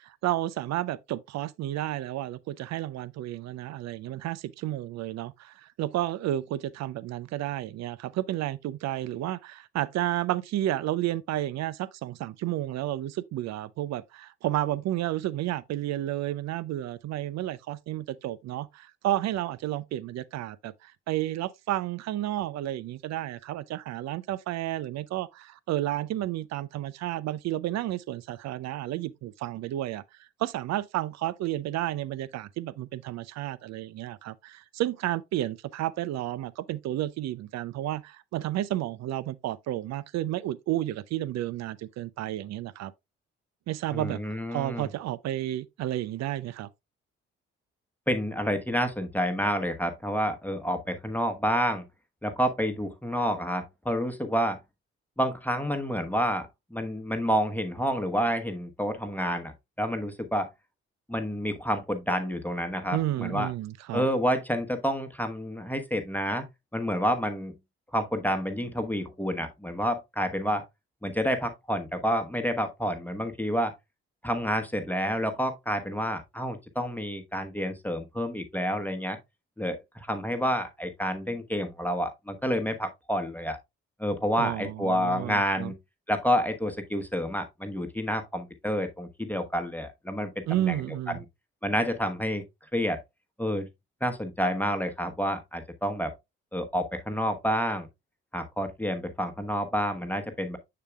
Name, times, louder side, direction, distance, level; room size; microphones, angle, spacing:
voice 1, 0.0-42.9 43.7-44.2 44.5-46.7 62.9-64.0 84.4-85.7 90.5-91.2, right 14 dB, 60° right, 0.5 m, -31 dB
voice 2, 43.9-44.9 48.1-51.8 52.2-54.6 55.2-60.5 61.1-63.5 63.9-66.4 66.7-67.5 67.9-70.6 71.0-73.7 74.2-79.2 79.6-83.6 84.0-85.8 86.1-90.8 91.1-91.2 91.6-92.4 92.7-93.0 93.4-93.7 94.0-96.1 96.5-97.9 98.3-100.6, equal, 5° left, 1.1 m, -29 dB
6.8 x 6.6 x 2.3 m
hypercardioid pair, 45°, 30 cm